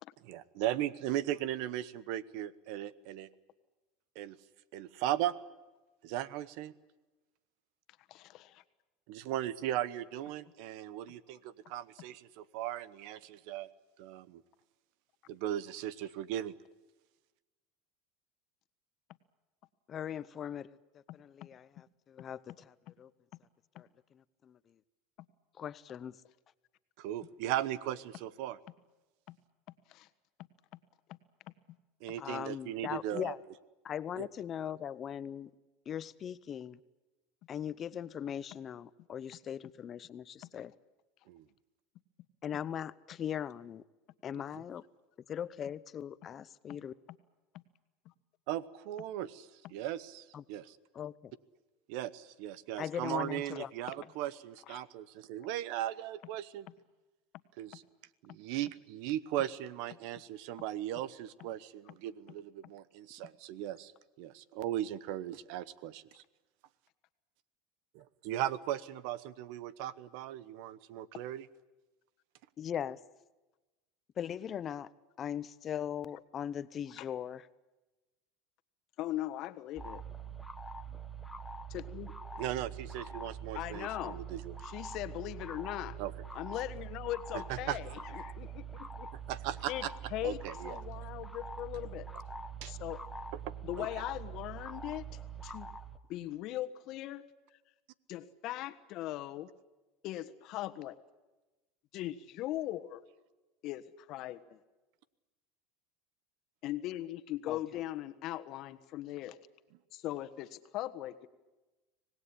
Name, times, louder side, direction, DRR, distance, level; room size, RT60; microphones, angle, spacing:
voice 1, 0.2-3.3 4.1-4.4 4.7-5.3 6.0-6.7 9.1-13.7 14.0-14.4 15.3-16.5 27.0-28.6 32.0-33.3 34.2-34.3 41.3-41.4 48.5-50.8 51.9-56.7 57.6-57.8 58.2-63.9 64.2-66.2 67.9-71.5 82.4-84.5 86.0-86.1 87.5-87.8 89.3-89.9 90.2-90.8 92.6-92.7 93.8-93.9, right 12 dB, 70° right, 18 dB, 1.0 m, -37 dB
voice 2, 8.1-8.6 21.1-21.2 29.3-29.4 29.9-30.1 53.5-53.6 54.7-54.8 77.0-77.1 79.0-80.0 81.7-82.1 83.5-84.2 84.6-86.0 86.3-89.1 89.7-92.1 92.6-93.0 93.6-95.0 95.4-95.7 96.1-97.2 98.1-99.5 100.0-100.9 101.9-103.0 103.6-104.6 106.6-109.4 109.9-111.3, left 14 dB, 55° left, 10 dB, 1.4 m, -39 dB
voice 3, 19.9-23.1 23.7-24.7 25.6-26.2 32.2-33.4 33.8-35.5 35.9-36.8 37.5-40.7 42.4-43.8 44.2-44.8 45.3-46.9 50.3-50.4 50.9-51.3 52.8-53.7 72.6-73.0 74.2-74.9 75.2-77.5 107.5-107.6, left 9 dB, 35° left, 16 dB, 0.8 m, -40 dB
sound 1, 79.8-96.0, right 4 dB, 5° left, 1.5 m, -44 dB
25.5 x 18.5 x 10.0 m, 1.1 s
supercardioid pair, 115°, 0 cm